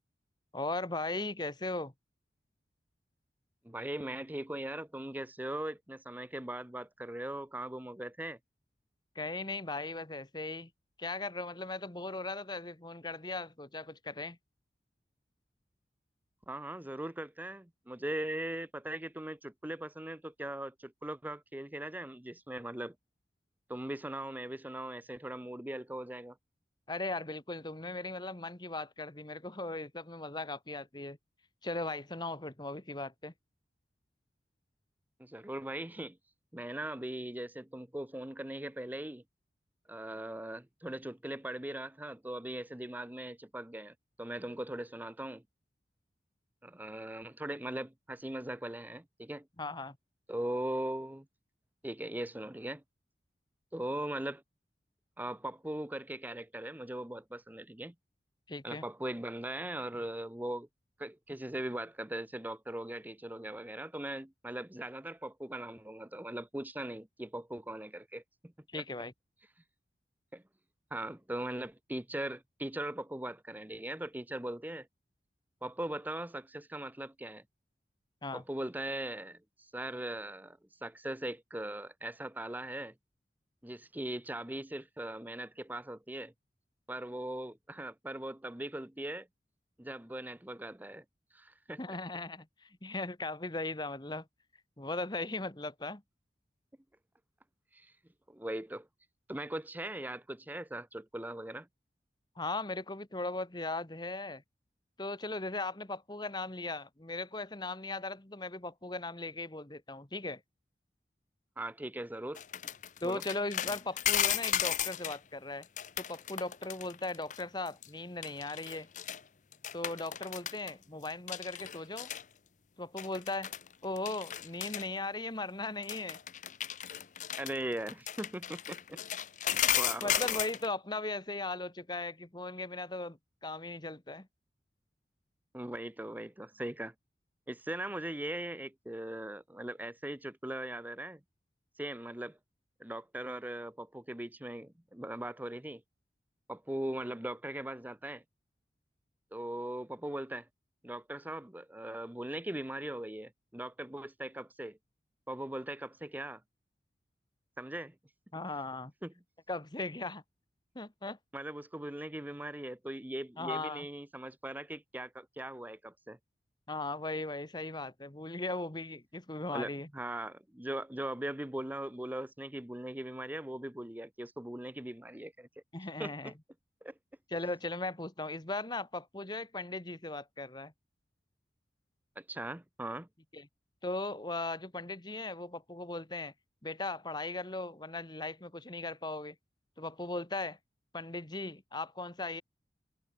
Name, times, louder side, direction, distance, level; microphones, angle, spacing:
voice 1, 0.5-1.9 9.1-10.7 11.0-14.4 26.9-31.2 31.6-33.3 49.6-50.0 58.5-58.8 68.7-69.1 78.2-78.4 91.8-94.3 94.8-96.0 102.4-104.4 105.0-110.4 113.0-115.7 116.0-118.9 119.7-122.1 122.8-123.5 123.8-126.2 129.6-134.3 158.3-158.9 159.5-160.2 160.7-161.2 163.4-163.8 166.7-169.9 175.7-176.3 177.3-180.7 183.3-183.5 183.8-186.3 186.6-189.3 189.8-190.6 190.9-192.4, left 2 dB, 25° left, 1.5 m, -38 dB
voice 2, 3.6-8.4 16.5-22.9 23.7-26.4 35.2-36.2 36.5-39.2 39.9-45.4 46.6-49.5 50.3-51.2 51.8-52.8 53.7-54.4 55.2-57.9 58.6-60.7 61.0-68.2 68.8-68.9 70.3-70.4 70.9-74.9 75.6-77.4 78.3-82.9 83.6-86.3 86.9-89.3 89.8-91.0 91.3-92.0 97.7-97.9 98.3-98.9 99.3-101.7 111.6-112.4 113.0-113.2 127.4-129.0 129.7-130.3 135.5-136.9 137.5-141.2 141.8-142.4 142.8-145.8 146.5-148.2 149.3-150.5 150.8-154.8 155.3-156.4 157.6-157.9 159.0-159.1 161.3-166.2 169.5-175.5 176.0-176.3 176.8-176.9 182.2-183.1, right 1 dB, 10° right, 0.7 m, -40 dB
sound 1, 112.4-115.2 115.6-117.4 117.7-117.9 118.2-119.2 119.5-120.7 121.1-122.2 123.0-123.7 124.0-124.9 125.8-130.7, left 10 dB, 45° left, 0.7 m, -34 dB
head